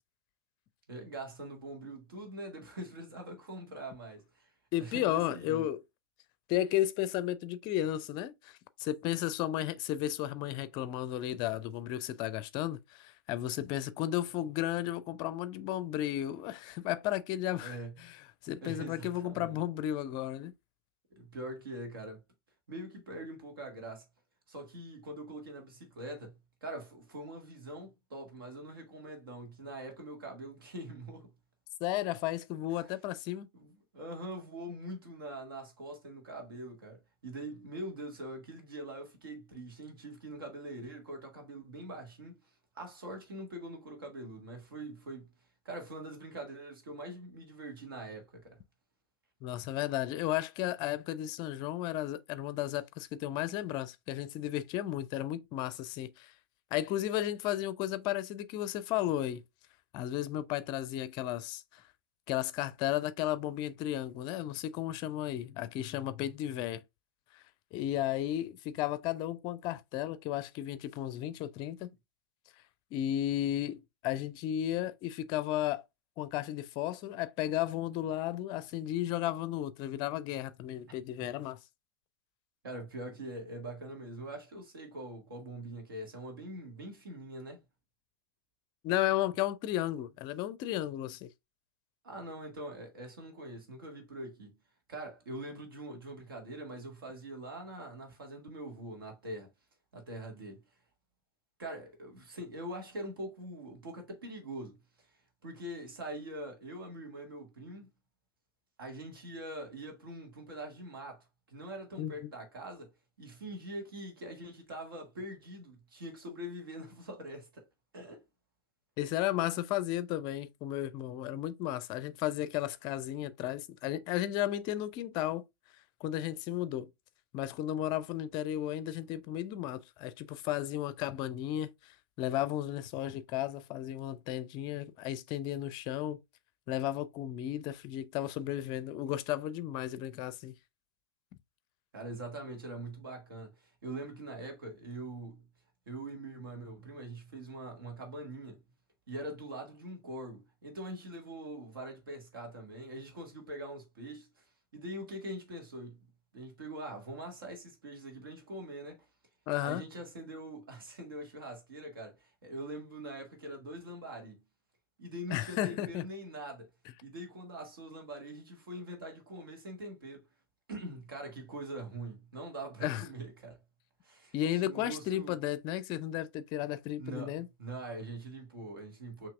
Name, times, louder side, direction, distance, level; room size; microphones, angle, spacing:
voice 1, 0.9-5.6 17.6-17.9 18.6-19.6 21.1-22.2 22.7-24.0 24.5-31.3 32.8-32.9 33.5-42.4 42.8-45.3 45.7-48.6 82.6-87.6 92.0-94.5 94.9-99.5 99.9-100.6 101.6-105.1 105.4-107.9 108.8-112.9 113.2-117.7 117.9-118.2 141.9-145.4 145.9-148.6 149.1-154.4 154.7-156.0 156.3-159.1 159.6-164.4 165.0-166.7 167.0-170.2 170.7-173.6 174.0-174.3 174.6-175.4 177.0-177.3 177.6-179.3, right 1 dB, 65° right, 1.6 m, -43 dB
voice 2, 4.7-5.8 6.5-18.2 18.4-20.5 31.8-33.5 49.4-56.3 56.7-59.4 59.9-61.8 62.3-66.8 67.7-71.9 72.9-75.8 76.2-81.6 88.8-91.3 112.0-112.1 119.0-125.4 126.0-126.9 127.3-136.2 136.7-140.5 159.5-159.8 165.3-166.0 172.8-173.0 174.3-177.5, left 13 dB, 35° left, 0.5 m, -34 dB
5.7 x 2.9 x 2.4 m
figure-of-eight pair, 90°, 13 cm